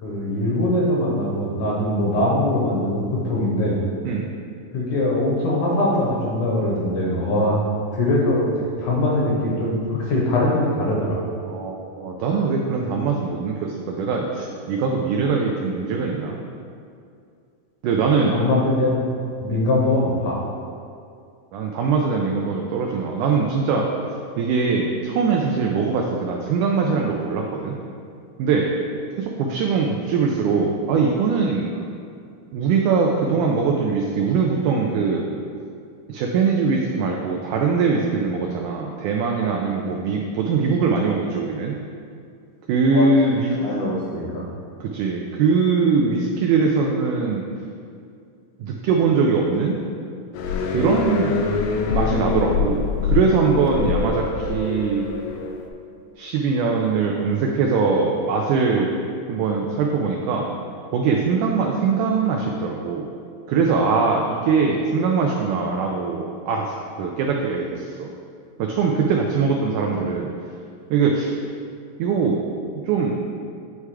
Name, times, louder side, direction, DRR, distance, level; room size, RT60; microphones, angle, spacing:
voice 1, 0.0-3.8 4.7-7.6 7.9-8.5 8.8-11.2 18.1-19.1 19.4-20.4 42.9-43.1 43.6-44.4, left 1 dB, 70° left, -4 dB, 2.1 m, -22 dB
voice 2, 11.5-16.4 17.8-18.4 21.5-23.9 24.4-27.8 28.4-28.7 29.2-31.7 32.5-35.2 36.1-41.8 42.7-43.5 44.8-47.4 48.6-49.8 50.6-51.4 51.9-55.1 56.2-58.9 59.3-60.5 60.9-63.1 63.5-68.1 68.6-70.3 70.9-71.3 72.0-72.4 72.8-73.2, right 5 dB, 85° right, 0 dB, 1.8 m, -22 dB
sound 1, 50.3-55.7, left 5 dB, 85° left, 1.8 m, -24 dB
9.6 x 3.3 x 4.8 m, 2.4 s
omnidirectional pair, 4.2 m